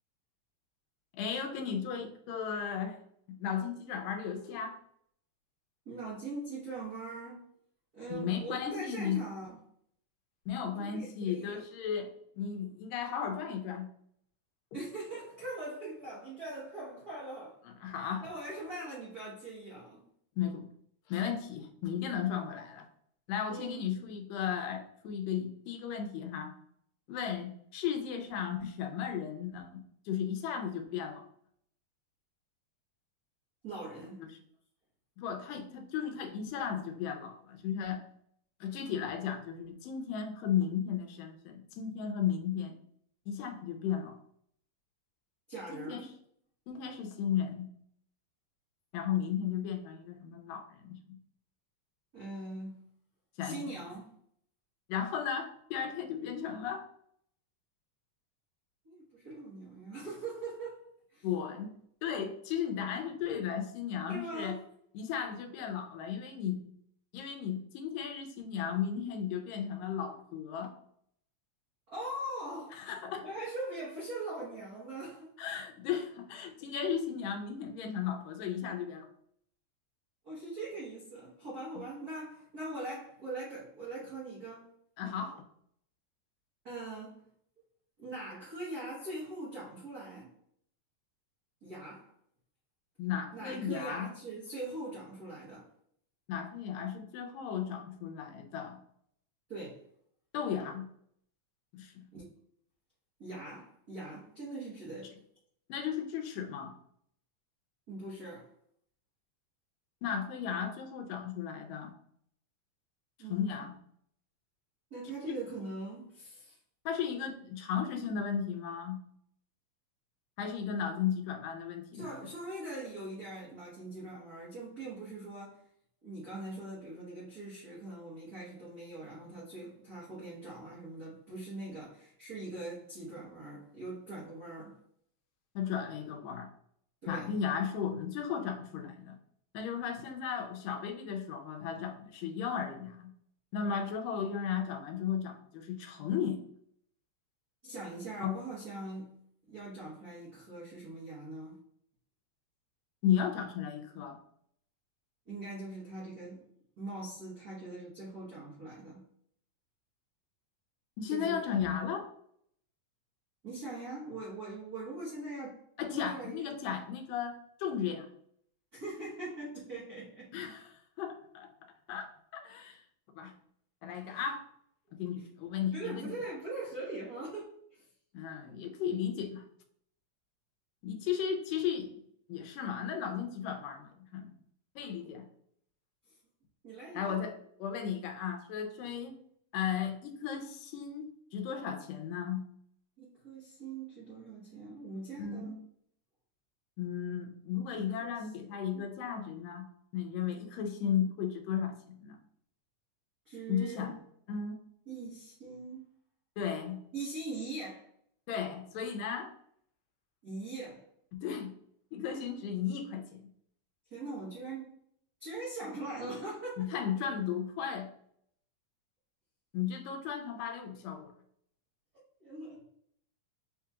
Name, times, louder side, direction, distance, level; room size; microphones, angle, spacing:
voice 1, 1.1-3.0 3.3-4.8 8.1-9.2 10.5-13.9 17.8-18.2 20.4-20.7 21.1-22.9 23.3-26.5 27.1-31.3 34.2-34.3 35.2-38.0 38.6-42.8 43.3-44.2 45.7-46.1 46.7-47.7 48.9-51.2 53.4-53.6 54.9-56.9 61.2-61.7 62.0-64.6 64.9-66.6 67.1-70.7 72.7-73.3 75.4-79.1 85.0-85.5 93.0-94.1 96.3-98.8 100.3-100.9 101.7-102.1 105.7-106.7 110.0-111.9 113.3-113.8 115.3-115.4 116.9-119.0 120.4-122.3 135.6-136.5 137.1-139.2 139.5-143.1 143.5-146.4 148.2-148.4 153.0-154.2 161.0-162.1 165.8-168.1 170.3-171.5 171.9-172.8 173.2-173.4 173.8-174.5 174.9-176.1 178.1-179.4 180.8-182.0 182.3-184.3 184.8-185.3 186.9-189.2 189.5-192.5 195.2-195.6 196.8-199.7 199.9-202.2 203.5-204.0 204.3-204.6 206.4-206.8 208.3-209.3 211.1-211.5 211.9-213.2 216.6-217.9 219.5-221.1, left 8 dB, 85° left, 2.3 m, -35 dB
voice 2, 5.8-7.5 7.9-9.6 10.7-11.6 14.7-17.6 18.0-20.0 23.5-23.9 33.6-34.2 45.5-46.0 52.1-52.8 53.4-54.1 58.8-60.8 61.1-61.3 64.1-64.7 71.9-72.9 73.2-75.3 80.2-84.7 86.6-87.2 88.0-90.3 91.6-92.1 93.3-95.7 99.5-99.8 102.1-102.3 103.2-105.2 107.9-108.5 113.2-113.6 114.9-116.6 121.9-125.6 126.0-134.8 137.0-137.4 147.6-149.2 149.5-151.6 155.3-156.4 156.8-159.0 161.1-161.6 163.4-165.6 165.9-166.4 168.7-170.3 175.7-177.8 186.6-187.2 193.0-195.6 197.7-198.3 198.7-198.9 203.2-203.9 204.9-205.9 206.9-207.9 210.2-210.8 213.9-214.7 215.2-216.7 222.2-222.6, right 2 dB, 80° right, 0.8 m, -42 dB
7.5 x 2.9 x 2.3 m
omnidirectional pair, 3.9 m